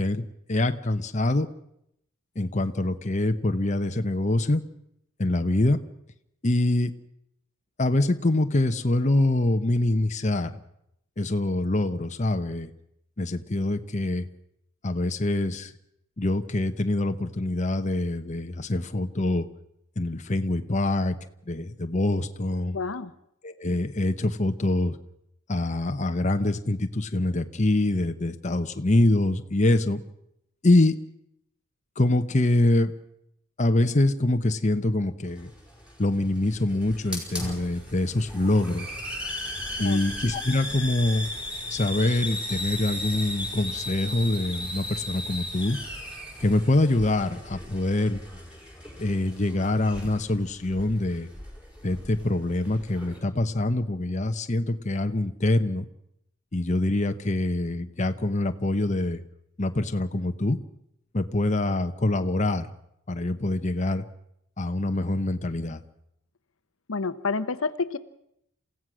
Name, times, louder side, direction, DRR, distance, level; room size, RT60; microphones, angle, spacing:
voice 1, 0.0-1.5 2.4-4.6 5.2-5.8 6.4-6.9 7.8-10.6 11.2-12.7 13.2-14.3 14.8-15.7 16.2-19.5 20.0-21.1 21.5-22.8 23.4-25.0 25.5-30.0 30.6-31.0 32.0-32.9 33.6-35.5 36.0-38.9 39.8-41.3 41.7-45.8 46.4-48.2 49.0-51.3 51.8-55.9 56.5-59.2 59.6-60.6 61.1-62.7 63.1-64.0 64.6-65.8, left 2 dB, 35° left, 7 dB, 0.9 m, -25 dB
voice 2, 22.7-23.1 39.8-40.0 66.9-68.0, left 4 dB, 70° left, 12 dB, 0.9 m, -29 dB
Hiss, 35.3-53.2, left 1 dB, 5° right, 5.0 m, -37 dB
28.0 x 16.0 x 6.2 m, 0.78 s
head